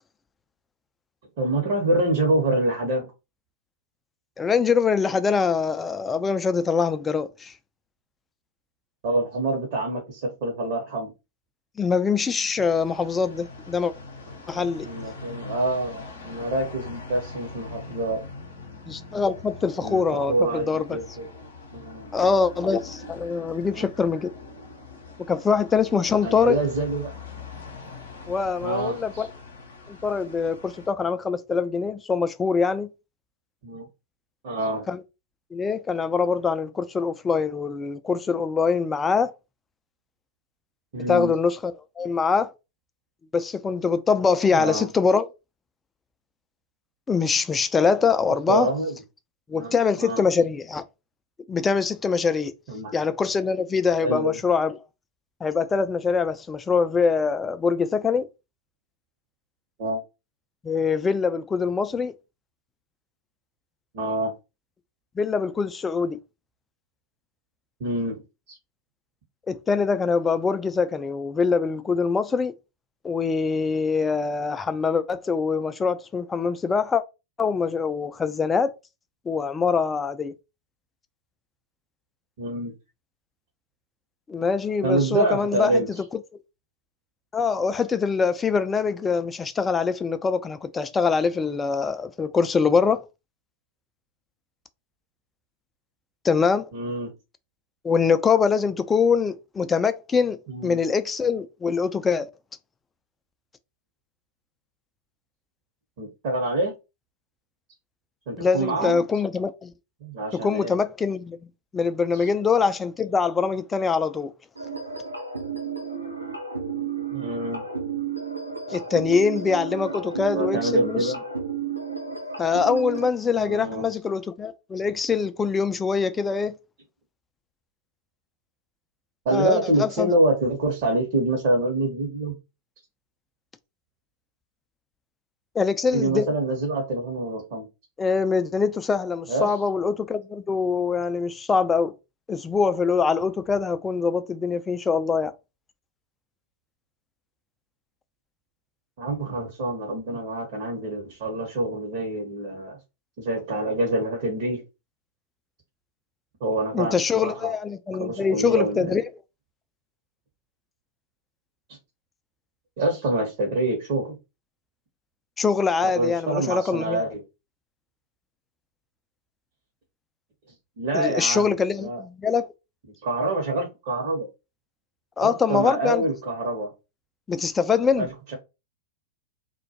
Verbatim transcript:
طب ما تروح بالرينج روفر اللي حداكم. الرينج روفر اللي حدانا ابويا مش راضي يطلعها من الجراج. طب الحمار بتاع عمك السفلت الله يرحمه ما بيمشيش محافظات، ده ده محلي. اه مراكز بس مش محافظات. بيشتغل خط الفخوره كفر الدوار بس. اه بس ما بيجيبش اكتر من كده. وكان في واحد تاني اسمه هشام طارق، وما اقول لك واحد هشام طارق الكرسي بتاعه كان عامل خمسة آلاف جنيه، بس هو مشهور يعني. اه كان جنيه كان عباره برضو عن الكورس الاوفلاين والكورس الاونلاين معاه، بتاخدوا النسخه الاونلاين معاه بس كنت بتطبق فيه على ست برامج مش مش ثلاثه او اربعه، وبتعمل ست مشاريع بتعمل ست مشاريع يعني الكورس اللي انا فيه ده هيبقى مشروع، هيبقى ثلاث مشاريع بس. مشروع في برج سكني، اه فيلا بالكود المصري، اه فيلا بالكود السعودي. امم التاني ده كان هيبقى برج سكني وفيلا بالكود المصري وحمامات ومشروع تصميم حمام سباحة ومش... وخزانات وعمارة عادية. امم ماشي. بس هو كمان بقى حتة الكود اه وحتة ال... في برنامج مش هشتغل عليه في النقابة، كان كنت هشتغل عليه في ال... في الكورس اللي بره. تمام. مم. والنقابة لازم تكون متمكن من الإكسل والأوتوكاد. تشتغل عليه؟ لازم تكون متمكن تكون متمكن من البرنامجين دول عشان تبدأ على البرامج التانية على طول. مم. التانيين بيعلمك أوتوكاد وإكسل بس. أول ما أنزل هاجي رايح ماسك الأوتوكاد والإكسل كل يوم شوية كده إيه. خلي بالك بتسلم وقت الكورس على اليوتيوب مثلا أقول لك فيديو. الإكسل مثلا نزله على التليفون ولا ميزانيته سهلة مش صعبة، والأوتوكاد برضو يعني مش صعب أوي. أسبوع في على الأوتوكاد هكون ظبطت الدنيا فيه إن شاء الله يعني. عم خلصان ربنا معاك. انا هنزل ان شاء الله شغل زي زي بتاع الاجازه اللي فاتت دي. هو انا انت الشغل ده يعني كان زي شغل بتدريب يا اسطى؟ مش تدريب، شغل شغل عادي يعني ملوش علاقه بالمجال. لا الشغل كان ليه علاقه بمجالك؟ الكهرباء، شغال في الكهرباء. اه طب ما برضه يعني الكهرباء بتستفاد منه.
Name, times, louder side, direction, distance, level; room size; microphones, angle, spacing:
voice 1, 1.4-3.1 9.0-11.1 14.8-18.2 19.8-21.3 21.7-22.1 23.7-23.9 26.2-27.1 28.6-29.3 33.6-33.9 34.4-34.9 40.9-41.3 44.5-44.9 48.5-49.0 49.5-50.2 52.7-52.9 54.0-54.4 59.8-60.0 63.9-64.3 67.8-68.2 82.4-82.7 84.8-85.9 96.7-97.1 100.5-100.8 106.0-106.7 108.3-109.0 110.0-110.8 112.1-112.3 117.1-117.7 120.3-121.2 123.4-123.9 129.2-132.3 135.9-137.7 139.3-139.5 149.0-152.8 153.2-154.6 156.4-157.5 158.0-158.9 162.8-164.2 165.8-167.2 170.8-172.0 173.0-174.3 175.2-176.7 178.0-178.1, right 2 dB, 50° right, 0.8 m, -26 dB
voice 2, 4.4-7.5 11.8-13.9 14.5-14.9 18.9-21.0 22.1-24.3 25.3-26.6 28.3-29.3 29.9-32.9 34.9-35.0 35.5-39.3 41.1-42.5 43.3-45.3 47.1-48.7 49.5-50.8 51.5-52.5 52.9-54.8 55.4-58.3 60.6-62.1 65.2-66.2 69.5-72.5 73.0-77.0 77.4-78.7 79.3-80.3 84.3-85.8 86.1-86.2 87.3-93.1 96.2-96.7 97.8-102.3 108.4-109.7 110.4-111.4 111.7-114.3 118.7-121.1 122.4-126.5 129.3-130.1 135.6-136.3 138.0-141.9 142.3-145.3 156.7-159.0 165.4-167.0 170.9-172.5 175.2-176.0 177.3-178.1, left 5 dB, 15° left, 0.3 m, -23 dB
sound 1, 12.6-30.9, left 3 dB, 70° left, 0.6 m, -42 dB
sound 2, 114.6-123.1, right 6 dB, 85° right, 0.5 m, -32 dB
2.2 x 2.1 x 2.7 m
figure-of-eight pair, 90°, 0 cm